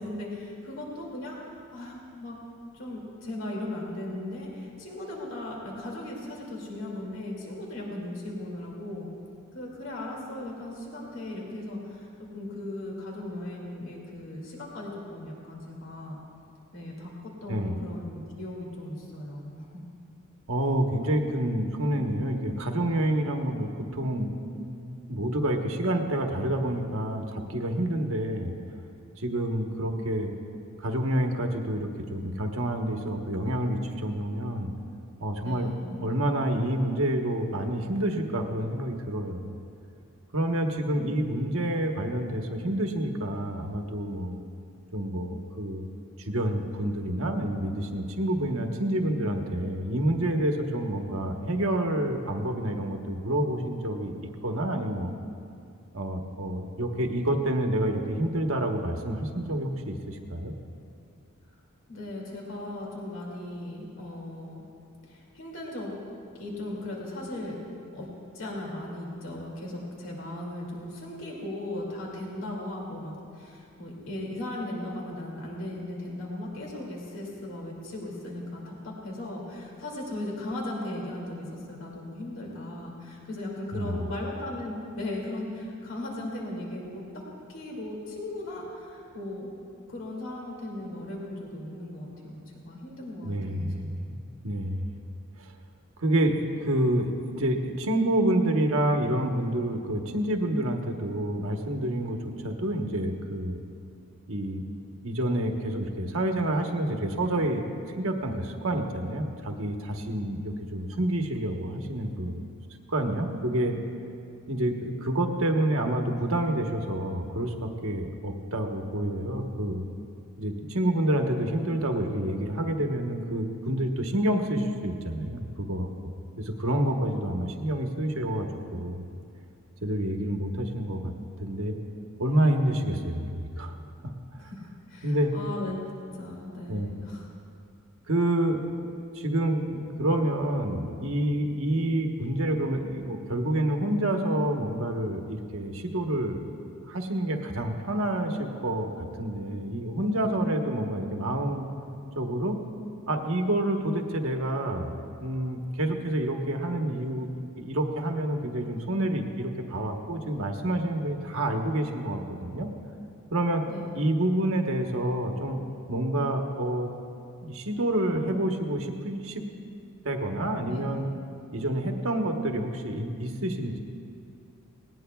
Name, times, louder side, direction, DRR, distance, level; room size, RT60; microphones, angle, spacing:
voice 1, 0.0-2.4 2.7-9.1 9.5-16.2 16.7-19.9 35.4-36.0 41.0-41.2 61.9-64.6 65.0-66.0 66.3-67.6 67.9-68.1 68.3-87.2 87.5-89.5 89.9-94.0 113.7-113.9 134.4-135.8 136.1-137.3 163.7-163.9 170.7-170.8, left 1 dB, 60° left, -2 dB, 2.4 m, -37 dB
voice 2, 17.5-17.8 20.5-28.5 29.2-30.3 30.8-34.7 35.2-35.7 36.0-39.6 40.3-44.4 44.9-45.9 46.2-54.2 54.4-55.1 55.9-60.5 83.7-84.0 93.2-94.9 95.4-95.5 96.0-103.6 104.3-104.6 105.0-112.4 112.9-113.8 114.5-119.8 120.4-125.9 126.4-129.1 129.8-131.1 131.4-131.7 132.2-133.8 135.0-135.3 136.7-136.9 138.1-138.7 139.1-146.4 146.9-151.7 152.1-152.6 153.1-154.9 155.2-162.7 163.3-163.6 163.9-165.6 165.9-166.9 167.4-169.4 170.0-171.1 171.5-173.8, right 1 dB, 65° right, 3 dB, 1.2 m, -28 dB
19.0 x 18.5 x 2.3 m, 2.5 s
head